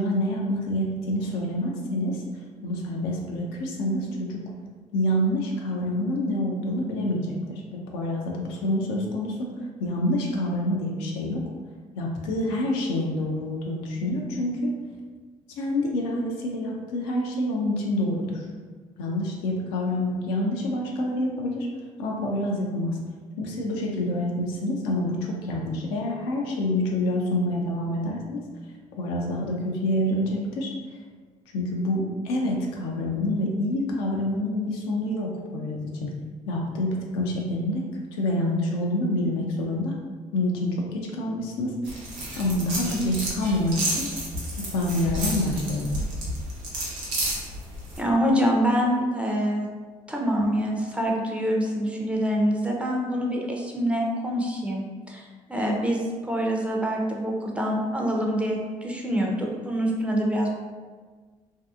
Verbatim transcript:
Ama ne yapması gerektiğini söylemezseniz, bunu serbest bırakırsanız çocuk yanlış kavramının ne olduğunu bilemeyecektir. Ve Poyraz'da da bu sorun söz konusu. Yanlış kavramı diye bir şey yok. Yaptığı her şeyin doğru olduğunu düşünüyor. Çünkü kendi iradesiyle yaptığı her şey onun için doğrudur. Yanlış diye bir kavram yok. Yanlışı başkaları yapabilir ama Poyraz yapamaz. Çünkü siz bu şekilde öğretmişsiniz ama bu çok yanlış. Eğer her şeyi bir çocuğa sunmaya devam ederseniz Poyraz daha da kötüye evrilecektir. Çünkü bu evet kavramının ve iyi kavramının bir sonu yok Poyraz için. Yaptığı bir takım şeylerin de kötü ve yanlış olduğunu bilmek zorunda. Bunun için çok geç kalmışsınız. Ama daha da geç kalmamak için lütfen bir yerden başlayalım. Ya hocam ben e, tamam yani saygı duyuyorum sizin düşüncelerinize. Ben bunu bir eşimle konuşayım. E, biz Poyraz'ı belki de bu okuldan alalım diye düşünüyorduk. Bunun üstüne de biraz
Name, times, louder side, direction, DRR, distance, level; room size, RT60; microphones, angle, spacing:
voice 1, 0.0-2.2 2.6-4.4 4.9-9.5 9.8-11.4 11.9-14.7 15.6-18.4 19.0-21.7 22.0-23.0 23.4-28.4 29.0-30.7 31.5-36.1 36.5-37.8 38.1-39.9 40.3-41.7 42.4-44.1 44.6-45.9, left 1 dB, 75° left, -1 dB, 0.4 m, -27 dB
sound 1, 41.8-48.0, right 1 dB, 85° right, 0.6 m, -31 dB
voice 2, 48.0-49.7 50.1-60.5, equal, 5° right, -2 dB, 0.5 m, -25 dB
2.6 x 2.3 x 2.4 m, 1.5 s
hypercardioid pair, 50°, 17 cm